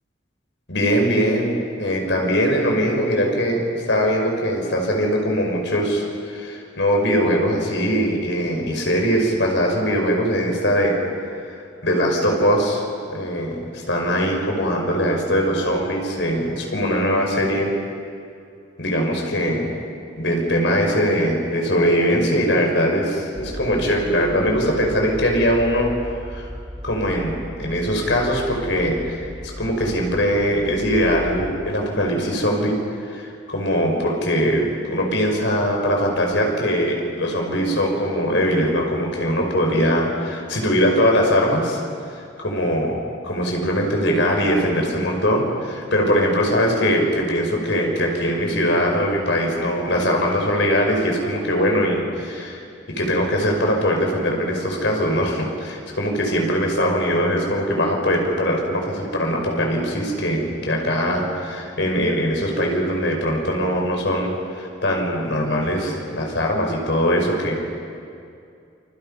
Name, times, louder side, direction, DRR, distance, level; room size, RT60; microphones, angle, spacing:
voice 1, 0.7-11.0 11.5-11.6 11.8-12.8 13.1-17.7 18.8-19.7 20.2-26.5 26.8-29.2 29.6-41.8 42.1-42.9 43.3-52.6 52.9-67.6, equal, 75° left, 1 dB, 5.7 m, -21 dB
sound 1, 23.4-31.5, equal, 5° left, 3.6 m, -36 dB
28.5 x 27.5 x 5.7 m, 2.4 s
head